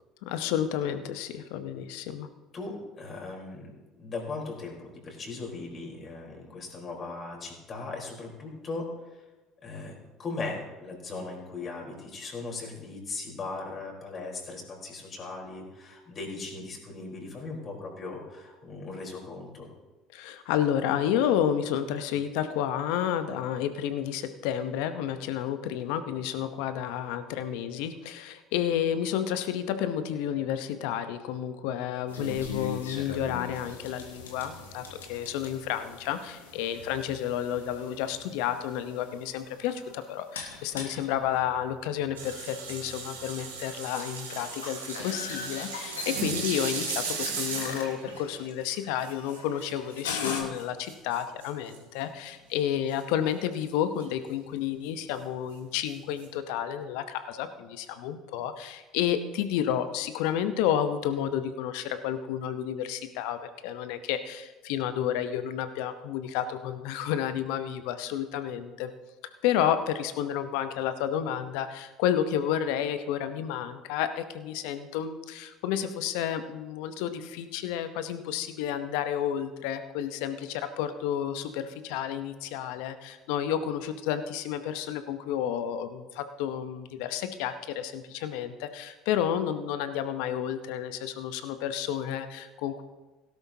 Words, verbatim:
Assolutamente sì, va benissimo. Tu, ehm, da quanto tempo di preciso vivi, ehm, in questa nuova città e soprattutto, ehm, com'è la zona in cui abiti? Ci sono servizi, bar, palestre, spazi sociali, dei vicini disponibili? Fammi un po' proprio un resoconto. Allora, io mi sono trasferita qua dai primi di settembre, come accennavo prima, quindi sono qua da tre mesi e mi son trasferita per motivi universitari. Comunque volevo migliorare anche la lingua, dato che sono in Francia e il francese lo lo l'avevo già studiato, è una lingua che mi è sempre piaciuta, però questa mi sembrava la l'occasione perfetta, insomma, per metterla in pratica il più possibile e quindi ho iniziato questo mio nuovo percorso universitario, non conoscevo nessuno nella città chiaramente e attualmente vivo con dei coinquilini, siamo in cinque in totale nella casa, quindi siamo un po', e ti dirò, sicuramente ho avuto modo di conoscere qualcuno all'università, perché non è che fino ad ora io non abbia comunicato con con anima viva, assolutamente. Però, per rispondere un po' anche alla tua domanda, quello che vorrei e che ora mi manca è che mi sento come se fosse, mhmm, molto difficile, quasi impossibile andare oltre quel semplice rapporto superficiale iniziale. No, io ho conosciuto tantissime persone con cui ho fatto, mhmm, diverse chiacchiere semplicemente, però non non andiamo mai oltre, nel senso non sono persone con cu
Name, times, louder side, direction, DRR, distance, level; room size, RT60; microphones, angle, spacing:
voice 1, 0.2-2.3 20.1-68.9 69.4-92.8, left 10 dB, 70° left, 10 dB, 0.9 m, -31 dB
voice 2, 2.5-8.9 9.6-19.7, left 3 dB, 40° left, -1 dB, 4.0 m, -38 dB
sound 1, 32.1-50.4, left 5 dB, 85° left, 1.4 m, -42 dB
sound 2, 42.1-52.0 52.9-53.0 53.4-53.6 54.0-54.1 54.9-55.0 55.9-56.2, right 5 dB, 90° right, 2.0 m, -37 dB
17.0 x 11.5 x 2.8 m, 1.2 s
hypercardioid pair, 65°, 0 cm